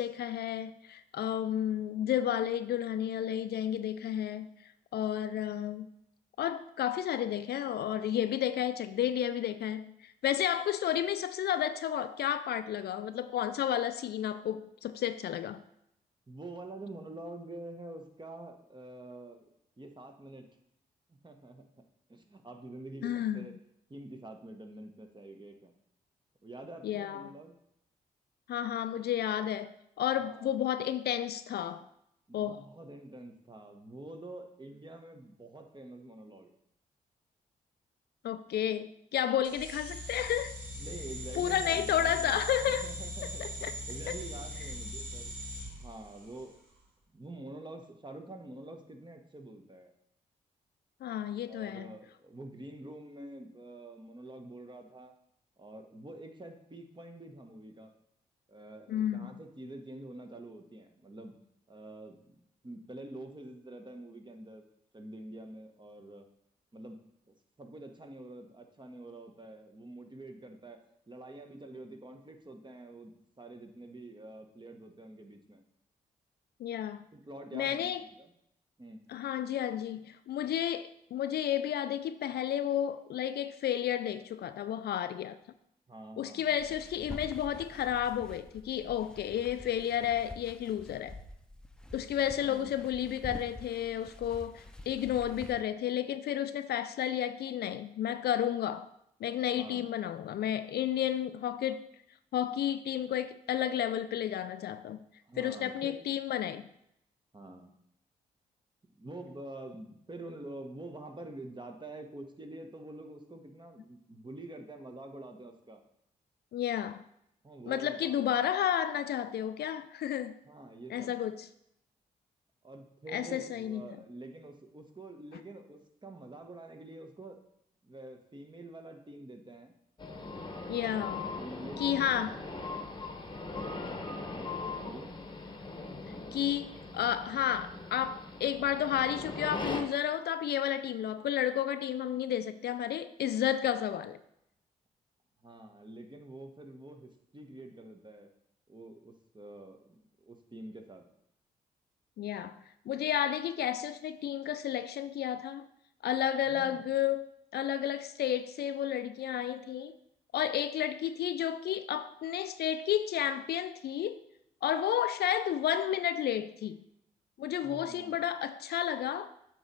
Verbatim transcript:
देखा है, अम, दिलवाले दुल्हनिया ले जाएंगे देखा है, और अ, और काफ़ी सारे देखे हैं, और ये भी देखा है, चक दे इंडिया भी देखा है। वैसे आपको स्टोरी में सबसे ज़्यादा अच्छा वा- क्या पार्ट लगा, मतलब कौन सा वाला सीन आपको सबसे अच्छा लगा? वो वाला जो मोनोलॉग है उसका, अ, ये सात मिनट। आपकी जिंदगी के सबसे हाँ। कीमती सात मिनट में से आई एक है। याद है आपको वो या मोनोलॉग? हाँ हाँ, मुझे याद है। और वो हाँ, बहुत इंटेंस था। ओह। बहुत इंटेंस था। वो तो इंडिया में बहुत फेमस मोनोलॉग है। ओके, क्या बोल के दिखा सकते हैं? नहीं, एग्जैक्टली पूरा exactly नहीं, थोड़ा सा। एग्जैक्टली याद नहीं है मुझे, पर हाँ, वो वो मोनोलॉग्स, शाहरुख खान मोनोलॉग्स कितने अच्छे बोलता है। हाँ, ये तो और है। अ, वो ग्रीन रूम में मोनोलॉग बोल रहा था। और वो एक शायद पीक पॉइंट भी था मूवी का, अ, जहाँ से हम्म। चीजें चेंज होना चालू होती हैं। मतलब अ, पहले लो फिजिक्स रहता है मूवी के अंदर, चक दे इंडिया में। और अ, मतलब सब कुछ अच्छा नहीं हो रहा अच्छा नहीं हो रहा होता है। वो मोटिवेट करता है, लड़ाइयाँ भी चल रही होती, कॉन्फ्लिक्ट्स होते हैं वो सारे जितने भी प्लेयर्स होते हैं उनके बीच में। या तो प्लॉट याद है मैंने, मूवी का? हम्म। हाँ जी हाँ जी, मुझे मुझे ये भी याद है कि पहले वो लाइक एक फेलियर देख चुका था, वो हार गया था। हाँ हाँ उसकी वजह हाँ। से उसकी इमेज बहुत ही खराब हो गई थी कि ओके ये फेलियर है, ये एक लूजर है। उसकी वजह से लोग उसे बुली भी कर रहे थे, उसको इग्नोर भी कर रहे थे, लेकिन फिर उसने फैसला लिया कि नहीं, मैं करूँगा। मैं एक नई टीम हाँ बनाऊंगा, मैं इंडियन हॉकी हॉकी टीम को एक अलग लेवल पे ले जाना चाहता हूँ। फिर उसने हाँ अपनी एक फिर टीम बनाई। हाँ, वो ब- फिर उन लो- वो वहां पर जाता है कोच के लिए, तो वो लोग उसको कितना बुली करते हैं, मजाक उड़ाते हैं उसका। या हाँ, वो वाला मतलब कि पार्ट। दोबारा हारना चाहते हो क्या? हाँ, ये ऐसा सब। कुछ। और फिर वो ऐसे सही नहीं था। अ, लेकिन उस उसको लेकिन उसका मजाक उड़ाने के लिए उसको फीमेल वाला टीम देते हैं। या कि लेकिन हाँ, हाँ बोलिए। कि अ, हाँ, आप एक बार तो हार ही चुके हो, आप लूजर हो, तो आप ये वाला टीम लो, आपको लड़कों का टीम हम नहीं दे सकते, हमारी इज्जत का सवाल है। हाँ, लेकिन वो फिर वो हिस्ट्री क्रिएट कर देता है, वो उस अ, उस टीम के साथ। या मुझे याद है कि कैसे उसने टीम का सिलेक्शन किया था। अलग अलग हाँ अलग अलग स्टेट से वो लड़कियां आई थी, और एक लड़की थी जो कि अपने स्टेट की चैंपियन थी, और वो शायद वन मिनट लेट थी। मुझे हाँ वो सीन हाँ बड़ा अच्छा लगा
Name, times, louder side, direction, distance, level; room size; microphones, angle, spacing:
voice 1, 0.0-5.9 6.4-15.6 23.0-23.5 26.8-27.3 28.5-29.7 30.0-31.8 32.3-32.6 38.2-40.5 41.3-42.9 43.2-43.7 44.1-44.2 51.0-51.9 58.9-59.3 76.6-77.1 77.5-78.0 79.1-85.4 86.2-91.2 91.9-98.9 99.2-101.8 102.3-105.0 105.4-106.7 116.5-117.0 117.7-120.4 120.9-121.4 123.1-123.8 130.7-131.3 131.8-132.4 136.3-144.2 152.2-152.6 152.9-155.7 156.0-159.9 160.3-164.2 164.6-166.8 167.4-169.3, left 10 dB, 60° left, 0.4 m, -32 dB
voice 2, 16.3-19.5 19.8-20.5 21.1-21.6 22.1-23.5 23.9-25.7 26.4-27.5 30.2-30.6 32.3-36.5 40.8-45.3 45.8-46.6 47.1-49.9 51.4-55.2 55.6-58.0 58.5-61.4 61.7-64.6 64.9-66.3 66.7-67.0 67.6-75.6 77.1-78.3 78.8-79.0 85.9-86.8 92.4-92.7 99.6-99.9 105.2-106.1 107.3-107.7 109.0-115.8 117.4-118.3 120.5-121.2 122.6-127.4 127.8-129.7 131.3-132.6 133.4-133.9 134.8-135.2 145.4-148.3 148.7-151.0 156.5-156.9 167.6-168.2, right 2 dB, 25° right, 1.2 m, -47 dB
Remote Control Helecopter, 39.4-46.6, equal, 80° right, 1.8 m, -41 dB
sound 1, 86.6-95.6, left 1 dB, 5° left, 0.8 m, -47 dB
sound 2, 130.0-139.8, left 3 dB, 25° left, 1.0 m, -40 dB
7.8 x 3.1 x 5.3 m
hypercardioid pair, 40°, 18 cm